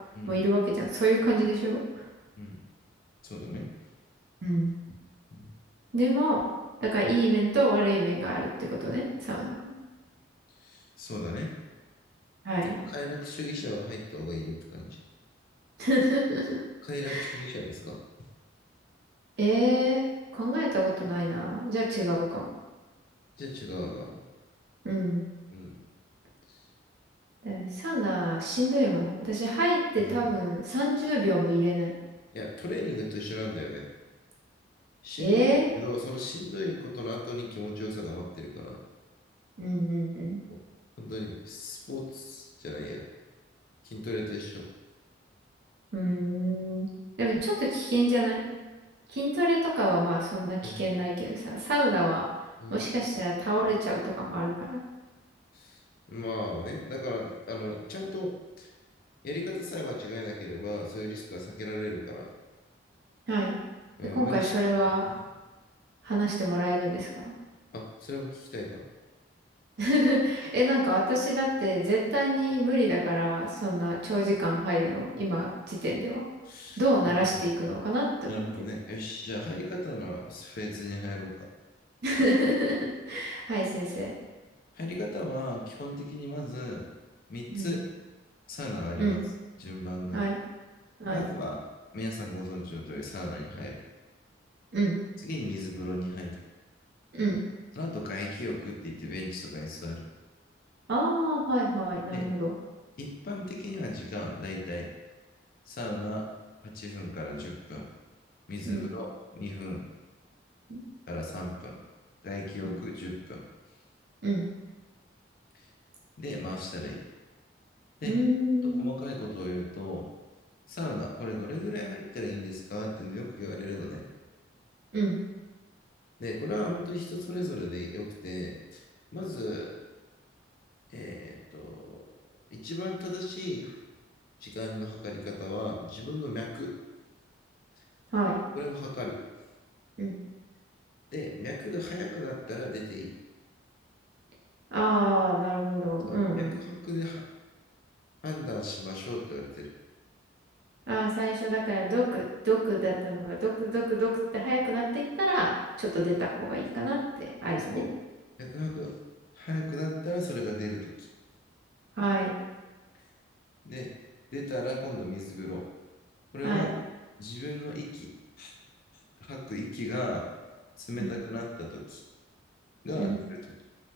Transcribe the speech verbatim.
うん、まあいるわけじゃん。そういう感じでしょ。うん、そうだね。うん。でも、だからいい面と悪い面があるってことね、サウナ。そうだね。はい。快楽主義者は入った方がいいよって感じ。快楽主義者ですか？えー、考えたことないな。じゃあ違うかも。じゃあ違うわ。うん。うん、サウナしんどいもん。私入って多分さんじゅうびょうも入れない。いや、トレーニングと一緒なんだよね。しんどいけど、えー、そのしんどいことの後に気持ちよさが待ってるから。うんうんうん。本当にスポーツじゃないや。筋トレと一緒。うーん。でもちょっと危険じゃない？筋トレとかはまあそんな危険ないけどさ、サウナはもしかしたら倒れちゃうとかもあるから。まあね、だからあのちゃんとやり方さえ間違えなければそういうリスクは避けられるから。はい。で今回それは話してもらえるんですか？あ、それも聞きたいな。え、なんか私だって絶対に無理だからそんな長時間入るの今時点ではどう慣らしていくのかなって思って。なるほどね。よし、じゃあ入り方のフェーズに入ろうか。はい先生。入り方は基本的にまずみっつサウナがあります、うん、順番が、はいはい、まずは皆さんご存知の通りサウナに入る、うん、次に水風呂に入る、うん、その後外気浴って言ってベンチとかに座る。ああはいはいなるほど。一般的には時間はだいたいサウナはちふんからじゅっぷん、水風呂にふんからさんぷん、外気浴じゅっぷん、うん、で回したらいい。で、細かいことを言うと、サウナこれどれぐらい入ったらいいんですかってよく言われるのね。うん。で、これは本当に人それぞれでよくて、まず、えー、っと、一番正しい時間の測り方は自分の脈。はい。これを測る。うん。で、脈が速くなったら出ていい。ああ、なるほど。うん、脈拍で判断しましょうと言われてる。ああ、最初だからドクドクだったのがドクドクドクって速くなっていったらちょっと出た方がいいかなって合図ね。脈拍速くなったらそれが出るとき。はい。で、出たら今度水風呂。これは自分の息、吐く息が冷たくなったときが出るとき。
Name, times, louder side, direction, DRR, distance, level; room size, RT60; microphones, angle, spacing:
voice 1, 0.3-2.0 4.4-4.7 5.9-6.4 6.8-8.5 8.8-9.7 12.4-12.8 15.8-16.6 17.1-17.3 19.4-20.1 20.3-22.5 24.8-25.2 27.4-31.9 35.2-35.7 39.6-40.4 45.9-46.9 47.2-48.4 49.1-52.2 52.7-54.8 63.3-63.5 64.1-65.1 66.0-67.3 69.8-76.2 76.8-78.4 82.0-82.8 83.1-84.1 87.5-87.7 89.0-89.2 90.1-90.4 91.0-91.2 94.7-95.0 97.2-97.4 100.9-102.5 108.6-108.9 110.7-110.8 112.6-112.8 114.2-114.4 118.0-118.9 124.9-125.2 138.1-138.4 140.0-140.2 144.7-146.6 150.9-155.5 155.8-157.8 162.0-162.3 166.4-166.6 170.9-171.2 173.0-173.2, right 1 dB, 60° right, -4 dB, 0.6 m, -27 dB
voice 2, 3.2-3.7 5.3-5.5 10.6-11.6 12.6-15.0 16.8-18.0 23.4-24.3 25.5-25.8 26.5-26.6 30.0-30.3 32.3-33.9 35.0-35.4 35.8-38.8 40.5-40.6 41.0-43.0 43.8-44.7 50.6-50.8 52.6-52.8 55.5-55.8 56.1-58.7 59.2-62.3 64.0-64.5 64.8-64.9 67.7-68.8 76.5-76.8 77.1-77.3 78.3-81.5 84.7-86.9 87.3-87.9 88.5-89.2 89.6-90.2 91.1-91.6 91.9-93.8 95.2-96.4 97.8-100.1 102.1-102.3 103.0-104.9 105.7-106.3 106.6-107.9 108.5-109.8 111.1-111.8 112.2-113.4 115.5-115.7 116.2-117.0 118.0-118.2 118.6-120.1 120.7-124.1 126.2-128.8 129.1-129.7 130.9-132.0 132.5-133.8 134.4-136.7 137.8-137.9 138.5-139.2 141.1-143.1 146.1-147.3 148.2-149.7 157.6-157.9 158.4-158.9 159.3-161.1 163.6-163.9 164.3-165.7 166.3-166.7 167.2-168.1 168.4-168.5 169.2-170.3 170.8-172.0 172.8-173.6, left 1 dB, 50° left, 0 dB, 0.5 m, -36 dB
3.2 x 2.1 x 2.8 m, 1.2 s
head